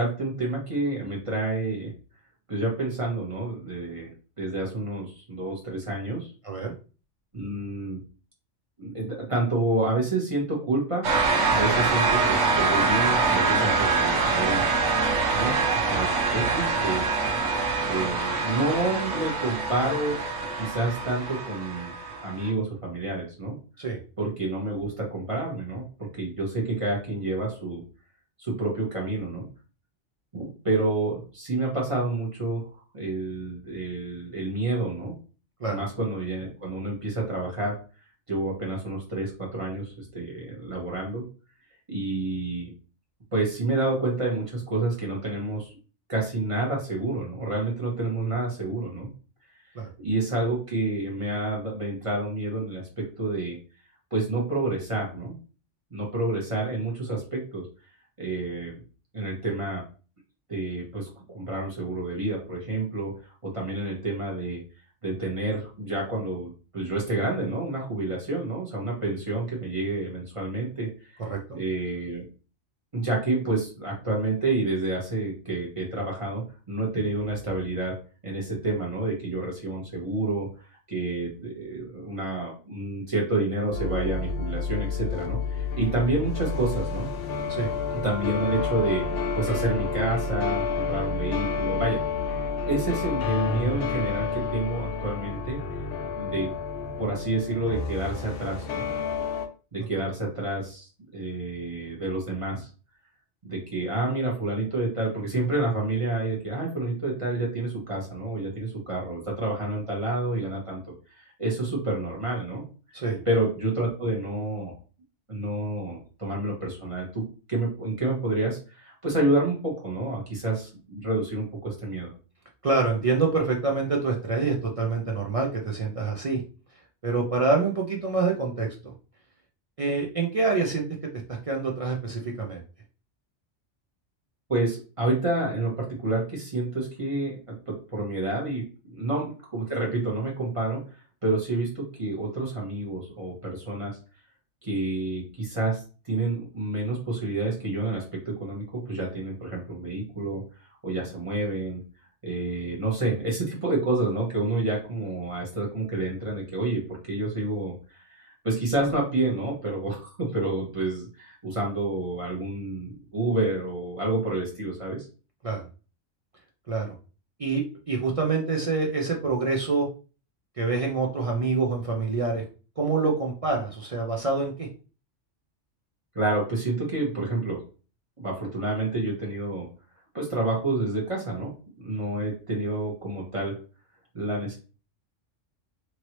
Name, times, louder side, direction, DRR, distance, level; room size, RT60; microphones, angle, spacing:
voice 1, 0.0-1.9 2.5-4.1 4.4-6.3 7.3-8.0 8.8-11.1 11.5-14.6 15.3-15.6 15.9-17.0 17.8-20.2 20.6-21.9 22.2-23.6 24.2-25.8 26.1-27.8 28.4-29.5 30.3-32.6 32.9-35.1 35.7-37.8 38.3-41.2 41.9-42.7 43.3-45.7 46.1-49.1 50.0-53.6 54.1-55.3 55.9-57.6 58.2-58.8 59.1-59.8 60.5-63.1 63.4-64.6 65.0-70.9 71.5-72.3 72.9-77.9 78.2-80.5 80.9-87.1 88.0-89.0 89.3-92.0 92.7-95.6 96.1-96.5 97.0-98.9 99.7-102.7 103.4-110.8 111.1-112.6 113.3-114.7 115.3-122.1 134.5-140.8 141.2-144.0 144.6-150.4 150.8-151.8 152.2-165.0 176.1-177.6 178.2-179.7 180.1-181.5 181.8-183.6 184.1-184.6, right 2 dB, 30° right, -3 dB, 1.1 m, -29 dB
sound 1, 11.0-22.5, right 4 dB, 80° right, 1.2 m, -25 dB
voice 2, 71.2-71.6 87.5-87.7 112.9-113.2 122.6-126.4 127.0-128.9 129.8-130.8 131.3-132.6 165.4-165.6 166.7-166.9 167.4-167.6 167.9-169.9 170.6-172.4 172.8-174.7, right 4 dB, 55° right, 0 dB, 0.4 m, -26 dB
sound 2, 83.7-99.5, left 4 dB, 75° left, 0.9 m, -30 dB
3.0 x 2.7 x 2.9 m, 0.35 s
omnidirectional pair, 1.2 m